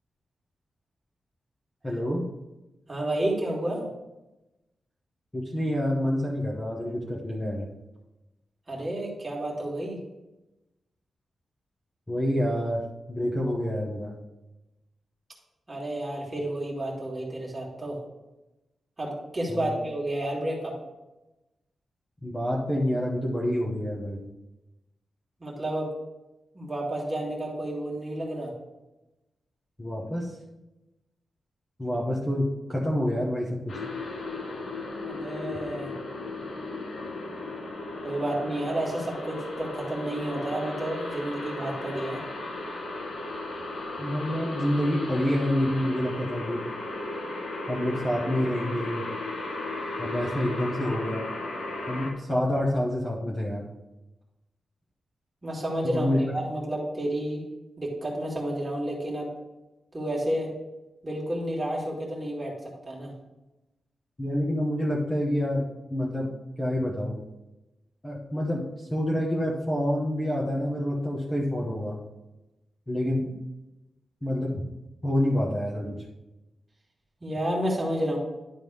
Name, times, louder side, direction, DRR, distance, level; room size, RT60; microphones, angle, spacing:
voice 1, 1.8-2.2 5.3-7.7 12.1-14.2 19.5-19.7 22.2-24.2 29.8-30.3 31.8-33.8 44.0-46.6 47.7-49.0 50.0-51.3 51.9-53.7 55.8-56.2 64.2-66.3 66.6-67.2 68.0-72.0 72.9-73.3 74.2-74.7 75.0-76.0, left 1 dB, 15° left, -4 dB, 1.0 m, -27 dB
voice 2, 2.9-3.9 8.7-10.0 15.7-18.0 19.0-20.8 25.4-25.9 26.5-28.5 35.0-35.9 38.0-42.2 55.4-57.4 57.8-59.3 59.9-60.5 61.0-62.5 62.9-63.1 77.2-78.2, right 1 dB, 20° right, -3 dB, 1.9 m, -30 dB
sound 1, 33.7-52.1, left 2 dB, 80° left, 1.3 m, -35 dB
11.0 x 3.7 x 4.8 m, 1.0 s
wide cardioid pair, 170°, 0 cm